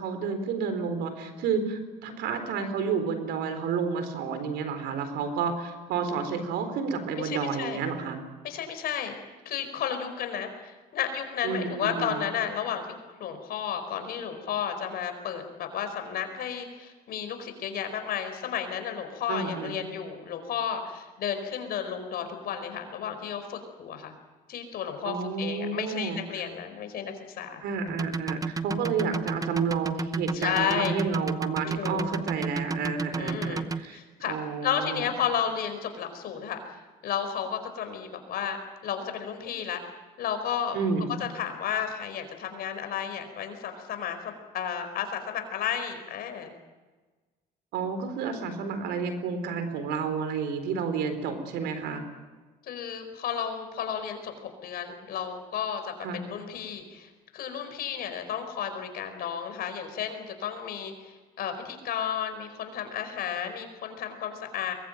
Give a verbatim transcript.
เขาเดินขึ้นเดินลงดอย คือ ท พระอาจารย์เขาอยู่บนดอย แล้วเขาลงมาสอน อย่างเงี้ยเหรอคะ? แล้วเขาก็ พอสอนเสร็จเขาก็ขึ้นกลับไปไม่ใชบนดอย อ่ ย่างเงี้ยเหรอคะ? ๆ ไม่ใช่ ๆ ๆ คือคนละยุคกันนะ ณ ยุคนั้อืน หมายถึงว่าตอนม นั้นน่ะ ระหว่างที่หลวงพ่อ ก่อนที่หลวงพ่อจะมาเปิดแบบว่าสำนักให้มีลูกศิษย์เยอะแยะมากมาย สมัยนั้นน่ะหลวงพ่อยังเรียนอา อยู่ หลวงพ่อเดินขึ้นเดินลงดอยทุกวันเลยค่ะ ระหว่างที่เขาฝึกอยู่อะค่ะ ที่ตัวหลวงพอ๋ออ ฝึกเองอะ ไม่ใช่นักเรียนนะ ไม่ใช่นักศึกษา อา ๆ ๆ เขาก็เลยอยากจะจำลองเหตุใชการ่ ณ์นั้นมาให้เราประมาณนถีู้ อ้อ เข้าใจแล้ว อา อืม ๆ คๆ อ่๋ะ อ แล้วทีเนี้ยพอเราเรียนจบหลักสูตรอะค่ะ แล้วเขาก็ ก็จะมีแบบว่า เราก็จะเป็นรุ่นพี่แล้ว เราก็ อืเขาก็ม จะถามว่า "ใครอยากจะทำงานอะไร? อยากเป็น ส สมา ส เอ่อ อาสาสมัครอะไร?" อา อ๋อ ก็คืออาสาสมัครอะไรในโครงการของเรา อะไรอย่างงี้ ที่เราเรียนจบใช่ไหมคะ? คือพอเรา พอเราเรียนจบ หก เดือน เราก็จะไปค่เป็ะ นรุ่นพี่ คือรุ่นพี่เนี่ยจะต้องคอยบริการน้องนะคะ อย่างเช่น จะต้องมี เอ่อ พิธีกร มีคนทำอาหาร มีคนทำความสะอาด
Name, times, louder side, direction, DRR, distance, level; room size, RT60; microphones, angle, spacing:
voice 1, 0.0-8.2 11.4-12.3 19.3-19.8 25.0-26.4 27.6-34.0 34.3-35.1 40.7-41.1 47.7-52.1 56.0-56.2, right 5 dB, 85° right, 9 dB, 4.1 m, -30 dB
voice 2, 7.2-7.8 8.4-9.2 9.4-12.8 13.2-24.2 24.5-27.6 30.3-31.0 31.8-32.1 33.2-34.3 34.6-36.6 37.0-39.8 40.2-40.8 41.2-46.5 52.6-54.3 54.6-64.7, left 8 dB, 65° left, 7 dB, 4.8 m, -33 dB
sound 1, 27.9-33.8, right 4 dB, 20° right, 0.9 m, -31 dB
23.0 x 20.5 x 9.1 m, 1.3 s
cardioid pair, 110°, 17 cm